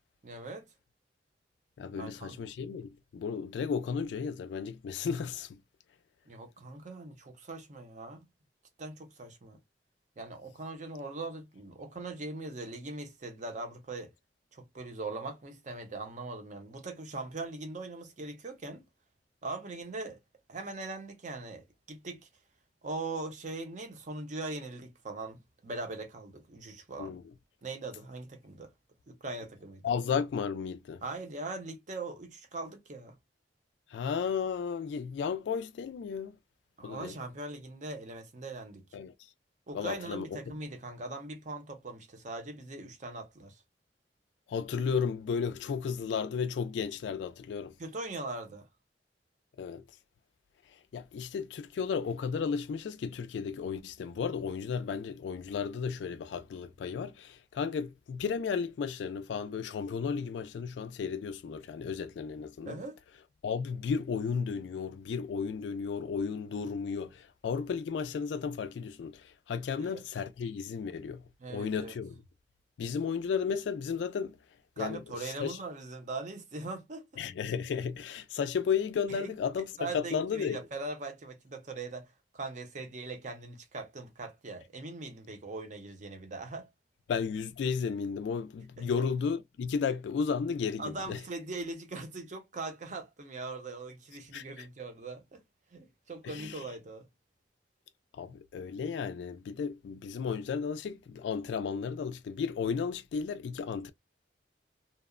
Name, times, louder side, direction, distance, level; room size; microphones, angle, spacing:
voice 1, 0.2-0.7 1.9-2.4 6.3-8.3 8.8-9.6 10.2-14.1 14.5-18.8 19.4-20.2 20.5-22.3 22.8-27.2 27.6-28.7 29.1-29.9 31.0-33.2 36.8-38.8 39.7-43.6 47.8-48.7 62.7-63.0 69.7-70.0 71.4-71.9 74.8-77.1 79.1-79.3 79.8-86.7 88.9-89.0 90.8-95.4 95.7-97.1, right 3 dB, 45° right, 0.6 m, -41 dB
voice 2, 1.8-5.6 27.0-27.2 29.8-31.0 33.9-36.4 36.8-37.1 38.9-39.1 39.7-40.3 44.5-47.7 49.6-49.8 50.7-62.8 63.4-72.1 72.8-74.4 74.8-75.6 77.2-80.6 87.1-91.2 94.3-94.7 96.2-96.6 98.1-103.9, left 6 dB, 75° left, 0.3 m, -34 dB
2.8 x 2.0 x 2.3 m
head